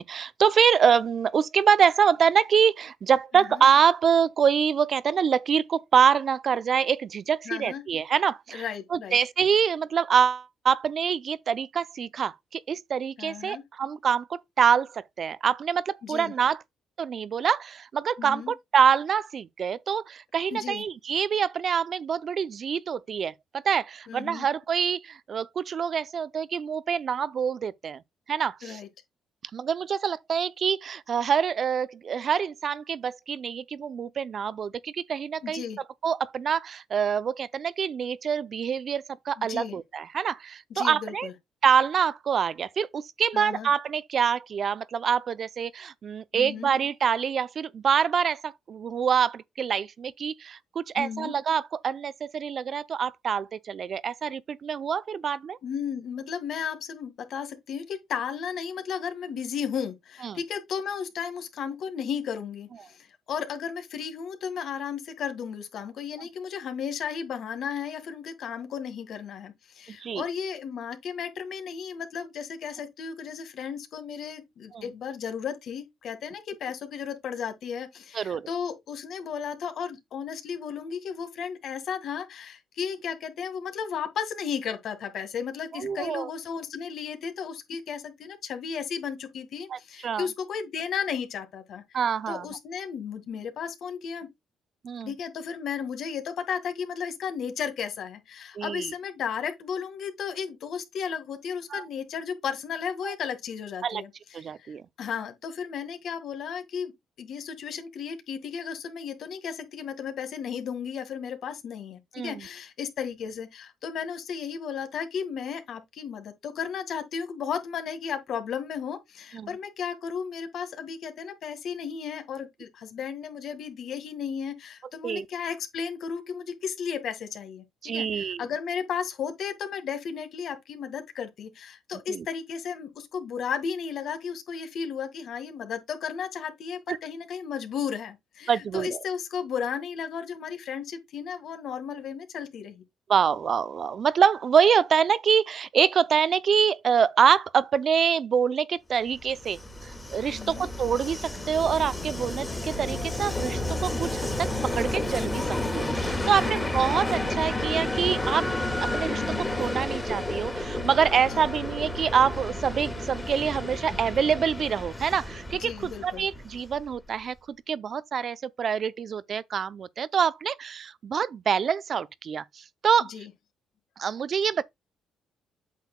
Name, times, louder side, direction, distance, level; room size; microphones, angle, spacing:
voice 1, 0.0-8.6 8.9-16.6 17.0-28.0 28.3-28.8 29.5-35.6 36.0-41.3 41.6-55.6 60.2-60.4 70.0-70.2 74.7-74.8 78.1-78.5 85.8-86.3 89.7-90.3 91.9-92.5 94.8-95.1 98.6-98.9 101.7-101.8 103.0-103.1 103.8-104.0 104.3-104.8 112.2-112.4 119.3-119.5 125.0-125.2 127.8-128.4 132.1-132.2 136.9-137.0 138.5-139.0 143.1-149.6 150.1-158.5 158.8-167.3 167.7-173.1 174.0-174.6, right 7 dB, 55° right, 0.5 m, -25 dB
voice 2, 3.3-3.6 7.5-7.8 8.5-9.2 13.2-13.6 16.0-16.3 18.2-18.5 20.5-20.8 24.1-24.5 28.6-28.9 35.4-35.8 39.4-39.8 40.7-41.3 43.3-43.7 46.3-46.7 51.0-51.4 55.6-92.0 92.3-94.3 95.0-106.9 107.2-142.8 150.3-150.7 156.4-156.7 161.3-161.5 165.6-166.3 173.1-173.3, left 7 dB, 70° left, 1.7 m, -34 dB
Train, 149.2-166.9, left 1 dB, 15° left, 2.1 m, -31 dB
8.2 x 6.5 x 2.2 m
cardioid pair, 90°, 0 cm